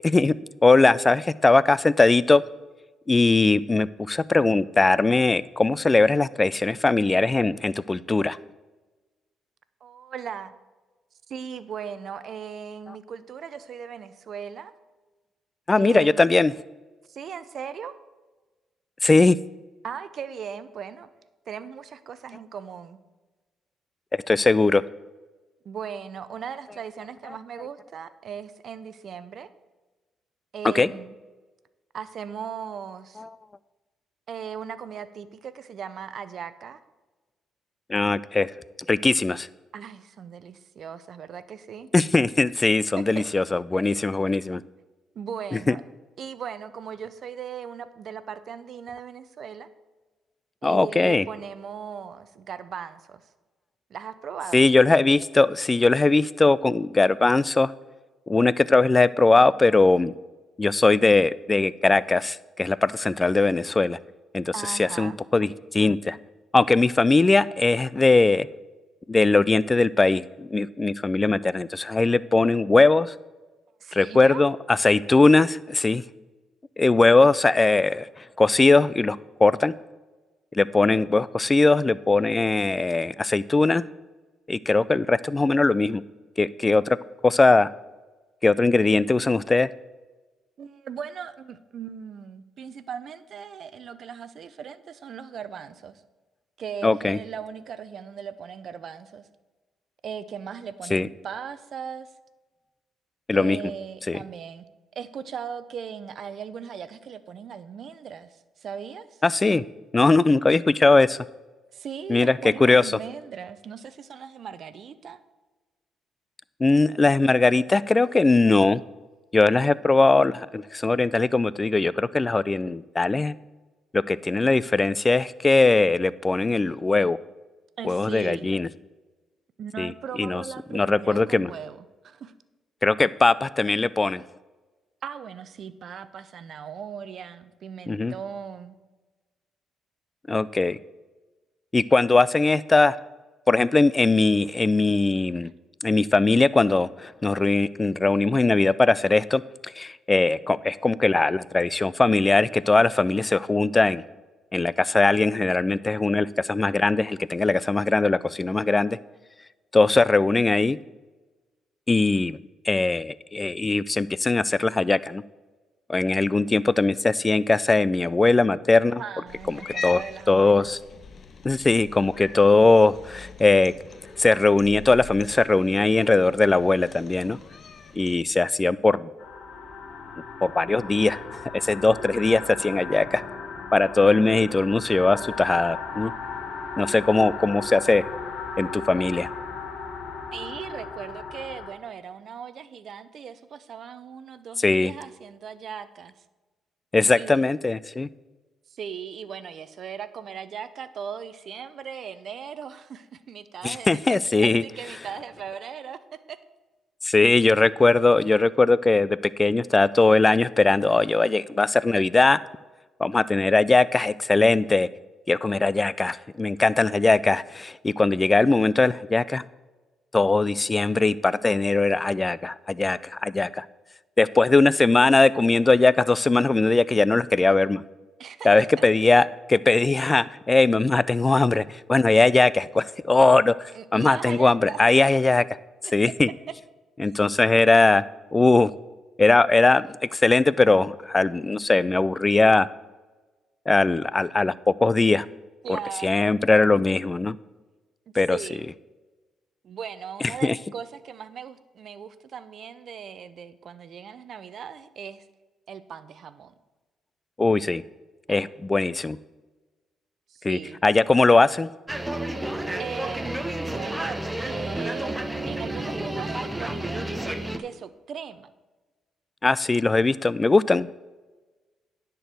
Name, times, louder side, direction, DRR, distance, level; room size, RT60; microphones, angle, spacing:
voice 1, 0.0-0.4 0.6-2.4 3.1-8.4 15.7-16.5 19.0-19.4 24.1-24.8 30.6-30.9 37.9-38.5 38.9-39.5 41.9-44.6 45.5-45.8 50.6-51.2 54.5-57.7 58.3-60.1 60.6-64.0 64.3-66.2 66.5-68.5 69.1-73.1 73.9-76.0 76.8-79.7 80.5-83.8 84.5-86.0 86.4-87.0 87.2-87.7 88.4-89.7 96.8-97.2 100.9-101.1 103.3-103.6 104.1-104.2 109.2-109.6 109.9-111.2 112.1-112.8 116.6-118.8 119.3-123.3 123.9-127.2 127.8-128.7 129.8-129.9 130.2-130.4 130.7-131.5 132.8-134.2 137.9-138.1 140.3-140.8 141.7-143.0 143.5-145.5 145.8-149.4 149.8-154.0 154.5-159.0 159.7-160.8 161.9-162.4 162.6-165.2 165.9-169.0 169.5-170.0 170.3-170.8 171.4-173.7 174.2-177.4 178.0-179.1 180.4-181.2 181.5-183.2 183.7-186.1 186.8-188.0 188.6-189.3 194.6-194.9 196.9-198.1 203.6-204.6 207.0-212.4 213.0-214.9 215.3-219.4 220.1-223.7 224.2-227.8 228.4-233.5 233.9-235.4 235.9-236.3 237.0-238.0 238.3-238.7 239.2-242.7 243.7-245.3 245.7-247.3 248.1-248.4 250.4-250.6 257.4-257.8 258.3-259.2 260.4-261.7 269.4-270.9, left 3 dB, 25° left, 19 dB, 0.4 m, -20 dB
voice 2, 9.8-10.5 11.3-14.7 15.8-16.3 17.1-17.9 19.8-21.1 21.5-23.0 25.6-29.5 30.5-31.2 31.9-33.2 34.3-36.8 39.7-41.9 43.0-43.2 45.1-45.8 46.2-49.7 50.6-53.2 53.9-54.7 64.5-65.2 73.8-74.4 90.6-96.0 96.6-99.3 100.0-102.1 103.3-104.6 104.9-109.2 111.7-115.2 127.8-128.5 129.6-132.3 135.0-138.7 168.9-170.7 190.3-196.1 197.1-197.5 198.7-206.0 206.3-206.4 228.2-228.5 228.8-228.9 233.7-234.8 235.8-235.9 245.6-246.3 248.3-248.7 249.6-255.2 255.7-256.5 258.3-258.5 260.3-260.8 262.8-263.4 263.6-264.2 264.4-267.3 267.6-268.5, right 7 dB, 60° right, 14 dB, 0.6 m, -38 dB
Cat, 169.3-178.2, left 4 dB, 50° left, 0.8 m, -41 dB
sound 1, 179.2-191.7, left 5 dB, 70° left, 1.1 m, -36 dB
sound 2, 261.9-267.6, right 1 dB, 10° right, 0.9 m, -30 dB
10.0 x 4.6 x 7.7 m, 1.2 s
cardioid pair, 90°, 0 cm